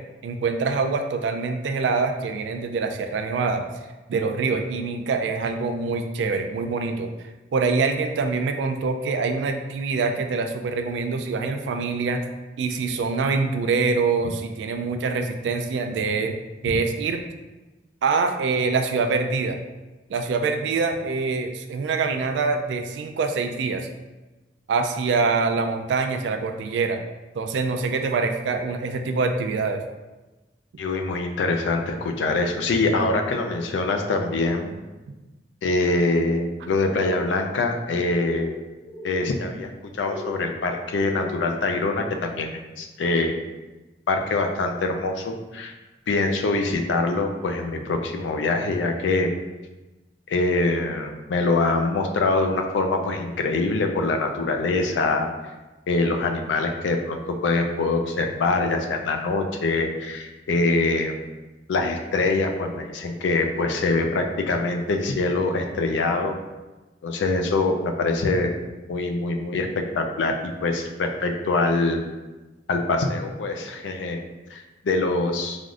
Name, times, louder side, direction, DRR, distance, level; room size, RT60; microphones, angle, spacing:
voice 1, 0.0-3.7 4.1-7.1 7.5-12.2 12.6-16.4 16.6-17.2 18.0-19.6 20.1-23.9 24.7-27.0 27.4-29.8, right 4 dB, 80° right, 6 dB, 0.3 m, -25 dB
voice 2, 30.8-34.8 35.6-38.5 39.0-43.4 44.1-45.2 45.5-45.7 46.1-49.3 50.3-55.3 55.9-61.1 61.7-66.3 67.0-68.5 68.9-72.0 72.7-74.2 74.5-75.6, left 3 dB, 85° left, 4 dB, 0.4 m, -24 dB
sound 1, 37.1-37.3 38.1-38.6 38.8-39.3 40.0-40.5 41.0-41.5, left 1 dB, 25° left, 0.9 m, -37 dB
3.4 x 2.5 x 2.4 m, 1.1 s
head